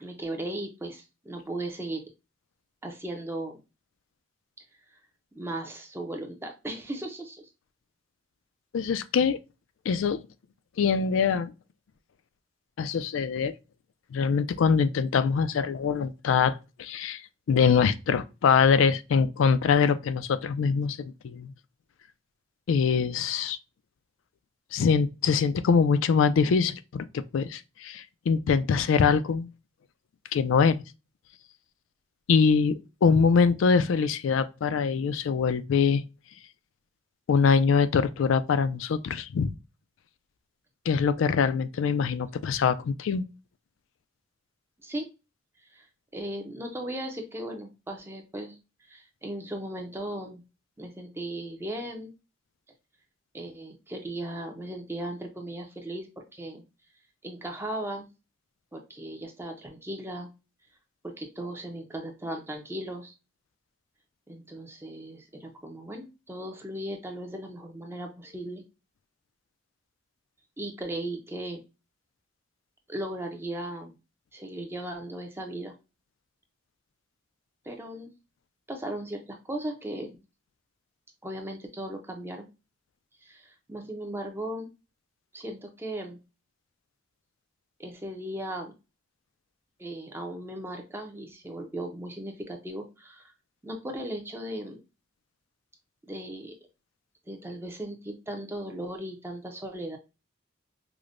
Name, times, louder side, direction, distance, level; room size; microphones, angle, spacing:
voice 1, 0.0-2.0 2.8-3.6 4.9-5.0 5.3-7.5 44.8-45.1 45.7-45.9 46.1-48.6 48.9-50.4 50.8-52.1 53.3-56.6 57.2-58.1 58.7-60.3 61.0-63.1 64.3-68.6 70.6-71.6 72.9-73.9 74.3-75.8 77.6-78.1 78.7-80.2 81.2-82.5 83.2-84.7 85.3-86.2 87.8-88.7 89.8-93.3 93.6-94.8 96.1-96.5 97.3-100.0, right 1 dB, 10° right, 0.5 m, -37 dB
voice 2, 8.7-9.4 9.9-10.2 10.8-11.5 12.8-13.5 14.1-17.2 17.5-21.5 22.7-23.6 24.7-29.5 30.3-30.8 32.3-36.0 37.3-39.5 40.9-43.2, left 6 dB, 75° left, 0.3 m, -23 dB
4.9 x 2.1 x 2.4 m
head